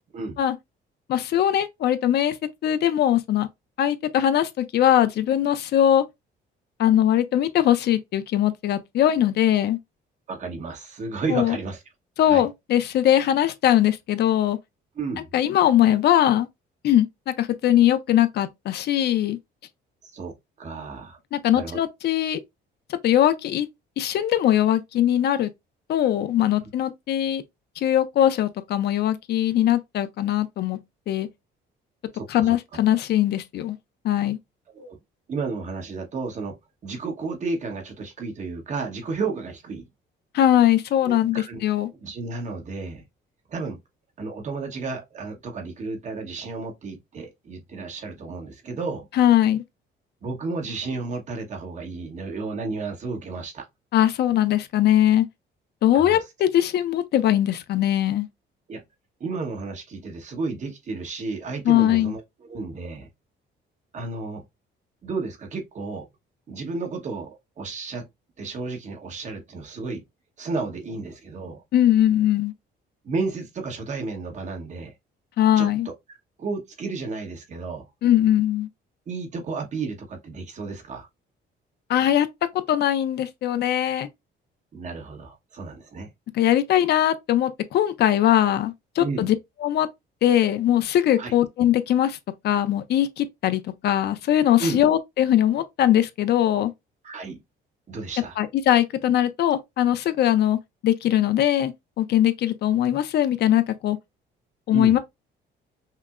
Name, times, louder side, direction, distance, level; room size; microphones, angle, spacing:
voice 1, 1.1-2.4 2.6-3.5 3.8-6.1 6.8-9.8 11.3-11.6 12.2-14.6 15.3-16.5 16.8-19.4 21.3-22.4 23.0-23.7 24.0-25.5 25.9-27.4 27.8-30.8 31.1-31.3 32.3-33.8 34.0-34.4 40.3-41.9 49.2-49.6 53.9-55.3 55.8-58.3 61.7-62.1 71.7-72.5 75.4-75.9 78.0-78.7 81.9-82.3 82.7-84.1 86.3-89.3 89.6-89.9 90.2-92.2 92.4-96.7 98.4-100.6 100.8-101.7 102.0-104.0 104.7-105.0, left 11 dB, 60° left, 0.5 m, -21 dB
voice 2, 10.3-11.8 12.2-12.5 15.0-15.3 20.0-21.2 21.5-21.8 32.1-32.8 34.7-35.0 35.3-36.6 36.8-39.9 41.0-41.6 41.9-43.0 43.5-43.8 44.2-49.1 50.2-53.6 55.9-56.2 58.7-58.8 59.2-63.1 63.9-64.4 65.0-66.1 66.5-68.1 68.4-70.0 70.4-71.6 73.0-74.9 75.6-75.7 76.4-77.9 79.1-81.1 84.7-86.1 89.0-89.3 91.2-91.3 94.6-94.8 97.0-97.4 97.9-98.4 104.7-105.0, right 4 dB, 40° right, 1.1 m, -32 dB
5.7 x 2.0 x 2.4 m
cardioid pair, 155°, 19 cm